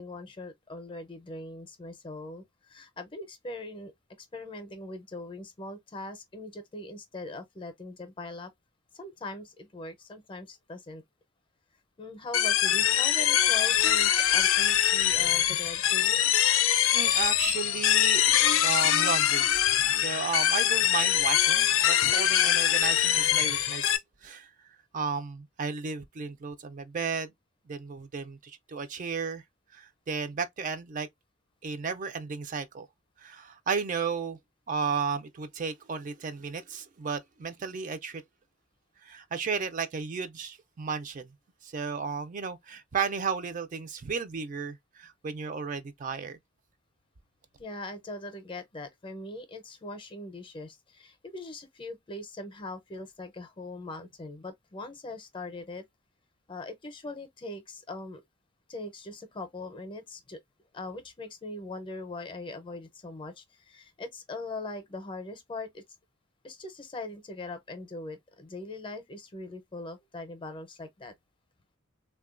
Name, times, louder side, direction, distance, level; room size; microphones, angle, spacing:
voice 1, 0.0-3.9 4.3-8.5 8.9-11.0 12.0-16.3 47.6-55.8 56.5-58.2 58.7-60.4 60.7-65.8 66.4-71.1, left 2 dB, 25° left, 0.5 m, -41 dB
sound 1, 12.3-24.0, left 11 dB, 85° left, 0.4 m, -23 dB
voice 2, 16.9-18.3 18.6-19.5 19.9-24.5 24.9-27.3 27.7-29.4 29.7-31.1 31.6-32.9 33.2-34.4 34.7-38.2 39.0-41.3 41.6-46.4, right 5 dB, 40° right, 0.4 m, -34 dB
3.4 x 2.2 x 2.4 m
head